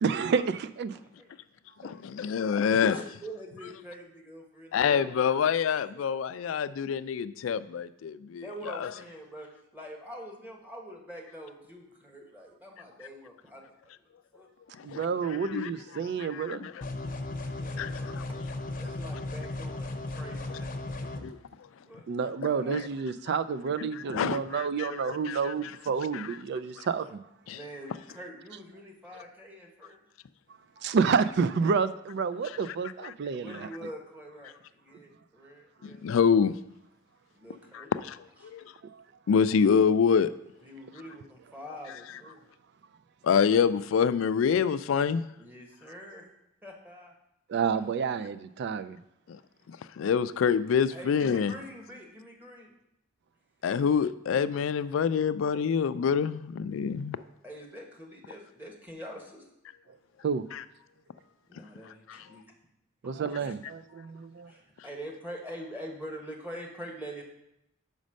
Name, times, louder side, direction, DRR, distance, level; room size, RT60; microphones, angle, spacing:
voice 1, 0.0-1.0 14.8-16.7 22.1-27.2 30.8-33.7 38.9-39.0 47.5-49.0 55.5-55.6 60.2-60.4 63.0-64.5, right 5 dB, 55° right, 13 dB, 0.3 m, -29 dB
voice 2, 0.9-1.4 1.8-5.2 5.9-6.0 8.4-9.5 9.7-14.5 14.8-14.9 17.4-21.0 21.8-22.1 22.6-22.8 27.5-30.0 33.4-36.0 37.3-37.9 40.6-42.4 45.4-46.3 46.6-47.1 50.9-52.7 54.5-54.7 57.4-59.4 60.5-60.6 61.5-62.4 63.0-63.5 64.5-67.2, equal, 10° right, 0 dB, 1.2 m, -45 dB
voice 3, 1.8-3.0 4.7-8.4 8.8-8.9 14.8-15.7 16.2-16.8 17.8-18.2 21.2-21.4 22.7-22.9 23.8-25.5 26.1-26.4 27.5-27.6 32.7-32.8 33.0-33.1 35.8-36.5 37.7-38.2 38.4-38.6 39.3-40.3 43.2-45.2 49.3-49.4 49.7-51.5 53.6-57.2 60.5-60.6 62.1-62.2, left 6 dB, 70° left, 14 dB, 0.3 m, -26 dB
sound 1, 16.8-21.2, left 2 dB, 45° left, 0.7 m, -36 dB
5.2 x 5.1 x 6.3 m, 0.82 s
head